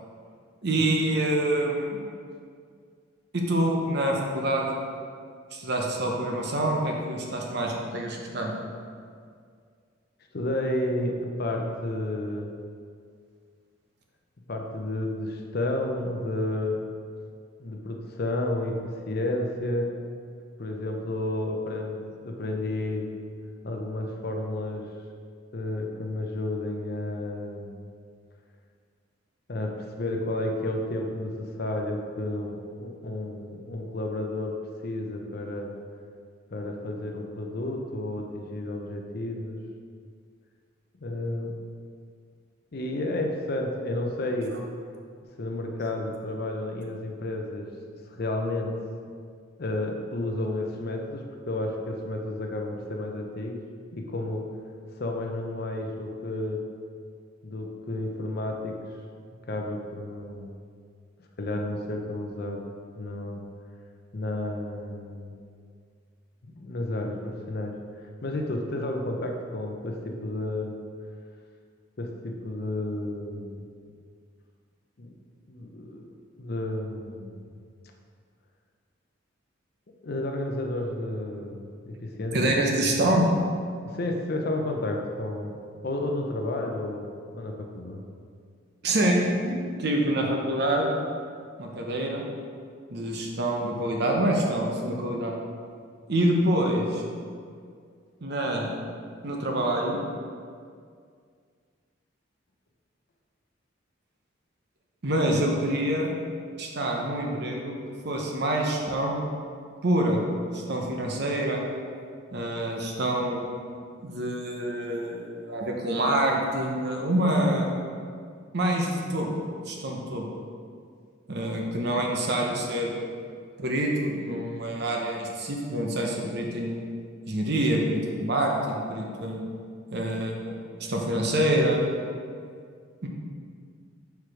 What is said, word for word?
E, e tu, na faculdade, estudaste só programação? O que é que estudaste mais? O que é que gostaste? Estudei a parte, a parte de, de gestão, de, de produção, eficiência. Por exemplo, aprendi, aprendi algumas fórmulas eh, que me ajudem a, a perceber qual é que é o tempo necessário que um, um, um colaborador precisa para, para fazer um produto ou atingir objetivos. Uh, e é interessante, eu não sei se no mercado de trabalho e nas empresas se realmente uh, usam esses métodos, porque eu acho que esses métodos acabam por ser mais antigos e como são mais manuais do que, do que informáticos, acaba por não, se calhar não ser tão usado no, na, nas áreas profissionais. Mas e tu, tu tens algum contacto com, com esse tipo de com esse tipo de, de, de organizadores de eficiência? Cadeiras de gestão? Sim, se tens algum contacto com, ou, ou no trabalho ou, ou na faculdade. Sim, tive na faculdade uma cadeira de gestão de qualidade, não é gestão, gestão de qualidade. E depois, na, no trabalho, mas eu queria estar num emprego que fosse mais gestão pura, gestão financeira, uh, gestão de a ver com marketing, uma mais de topo, gestão de topo, uh, que não é necessário ser perito numa área específica, não é necessário ser perito em engenharia, perito em marketing, perito em uh, gestão financeira.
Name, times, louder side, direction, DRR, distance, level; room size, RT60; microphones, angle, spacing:
voice 1, 0.6-2.0 3.3-4.8 5.5-8.5 82.3-83.3 88.8-91.0 91.6-92.2 92.9-95.4 96.1-97.0 98.2-98.7 99.2-100.0 105.0-106.1 106.6-107.7 108.0-109.2 109.8-110.2 110.5-111.6 112.3-113.4 114.0-117.7 118.5-119.3 119.7-120.2 121.3-122.9 123.6-126.8 127.3-129.4 129.9-130.5 130.8-131.8 133.0-133.1, right 1 dB, 55° right, 0 dB, 0.8 m, -26 dB
voice 2, 10.3-12.5 14.5-16.8 17.6-18.8 19.1-20.0 20.6-22.0 22.2-23.1 23.6-24.9 25.5-27.8 29.5-34.5 34.8-35.7 36.5-39.6 41.0-41.5 42.7-44.5 45.4-47.7 48.1-48.8 49.6-53.6 53.9-54.5 55.0-56.6 57.4-58.8 59.4-60.5 61.4-62.6 63.0-63.4 64.1-65.3 66.4-67.8 68.2-70.7 72.0-73.6 75.0-75.1 75.5-76.1 76.4-77.5 80.0-82.4 83.8-85.5 85.8-88.0, left 1 dB, 50° left, 2 dB, 0.6 m, -31 dB
4.7 x 4.6 x 4.8 m, 2.1 s
head